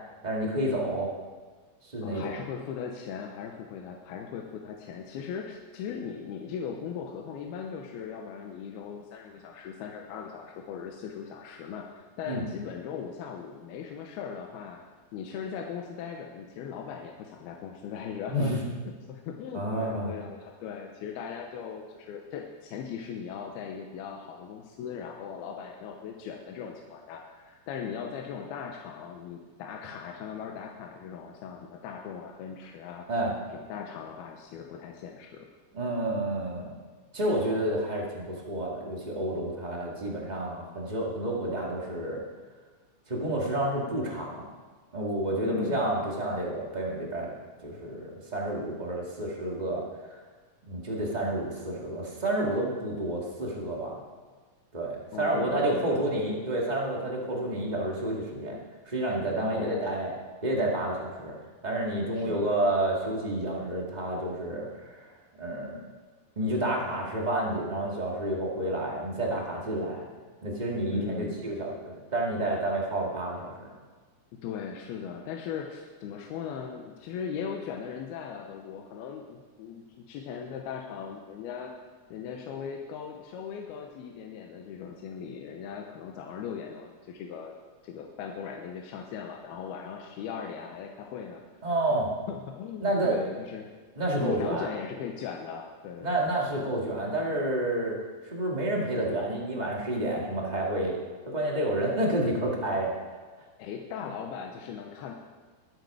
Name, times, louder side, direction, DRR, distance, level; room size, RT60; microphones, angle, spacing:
voice 1, 0.2-1.1 1.8-2.3 12.3-12.4 18.3-18.6 19.5-20.1 33.1-33.3 35.7-36.7 37.1-42.2 43.1-44.4 44.9-47.3 47.6-50.2 50.7-54.0 54.7-58.6 58.8-60.1 60.4-61.3 61.6-65.1 65.4-65.8 66.3-70.1 70.4-73.6 91.6-92.1 92.8-93.2 94.0-94.7 96.0-101.0 101.2-102.9, right 1 dB, 20° right, -2 dB, 1.1 m, -29 dB
voice 2, 2.0-14.8 15.1-18.5 18.8-33.1 33.5-35.4 45.4-45.9 55.1-56.2 59.4-59.9 62.1-62.6 70.9-71.5 74.4-81.7 82.1-87.6 87.8-91.4 91.9-92.0 92.3-93.7 94.2-96.3 103.6-105.1, left 7 dB, 85° left, 1 dB, 2.9 m, -39 dB
21.5 x 8.0 x 4.9 m, 1.4 s
omnidirectional pair, 4.4 m